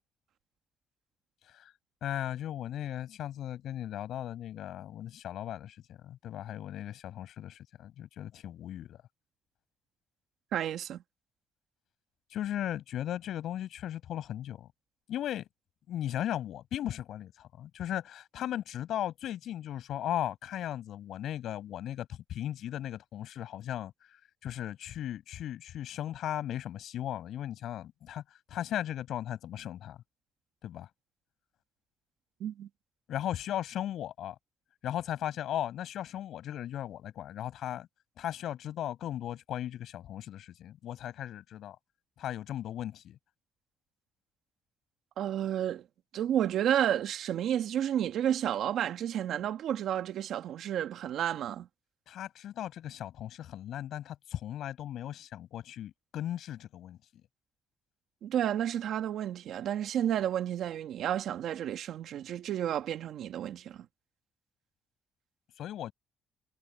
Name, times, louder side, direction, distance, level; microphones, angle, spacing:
voice 1, 2.0-9.0 12.3-14.7 15.1-15.5 15.9-28.2 28.5-30.0 30.6-30.9 33.1-34.3 34.8-37.9 38.2-41.8 42.2-43.2 52.1-57.0 65.6-65.9, left 11 dB, 75° left, 6.5 m, -37 dB
voice 2, 10.5-11.0 32.4-32.7 45.2-45.9 46.1-51.7 58.2-63.9, right 10 dB, 75° right, 1.9 m, -31 dB
cardioid pair, 90°, 0 cm